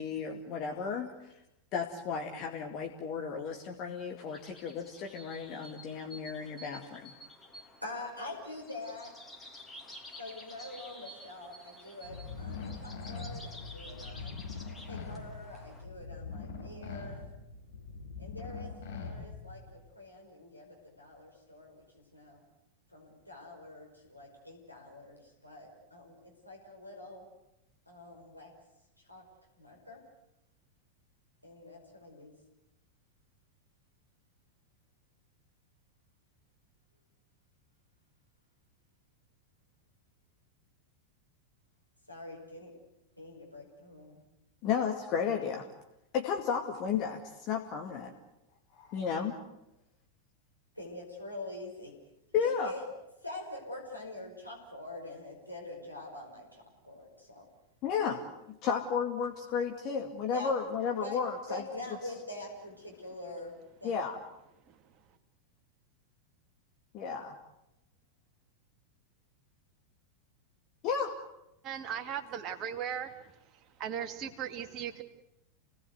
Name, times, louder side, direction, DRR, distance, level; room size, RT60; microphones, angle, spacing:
voice 1, 0.0-1.3 1.7-7.1 44.6-45.7 46.1-48.1 48.8-49.3 52.3-52.7 57.8-61.6 63.8-64.2 66.9-67.4 70.8-71.1, left 6 dB, 40° left, 3 dB, 2.3 m, -33 dB
sound 1, 4.3-15.8, left 1 dB, 10° left, 3.3 m, -51 dB
voice 2, 7.8-9.1 10.2-14.4 14.8-17.3 18.2-18.7 19.0-22.4 22.9-27.2 27.9-28.5 29.0-29.3 29.6-30.0 31.4-32.3 42.1-42.7 43.2-44.2 50.7-51.9 52.4-52.8 53.2-57.5 60.3-60.5 61.0-61.2 61.5-63.5 63.8-63.9, left 2 dB, 90° left, -1 dB, 5.5 m, -45 dB
sound 2, 12.0-19.7, left 4 dB, 60° left, 7.6 m, -43 dB
voice 3, 71.6-73.1 73.8-75.0, right 8 dB, 35° right, 7 dB, 2.3 m, -37 dB
29.0 x 18.5 x 8.0 m, 0.87 s
figure-of-eight pair, 90°, 0 cm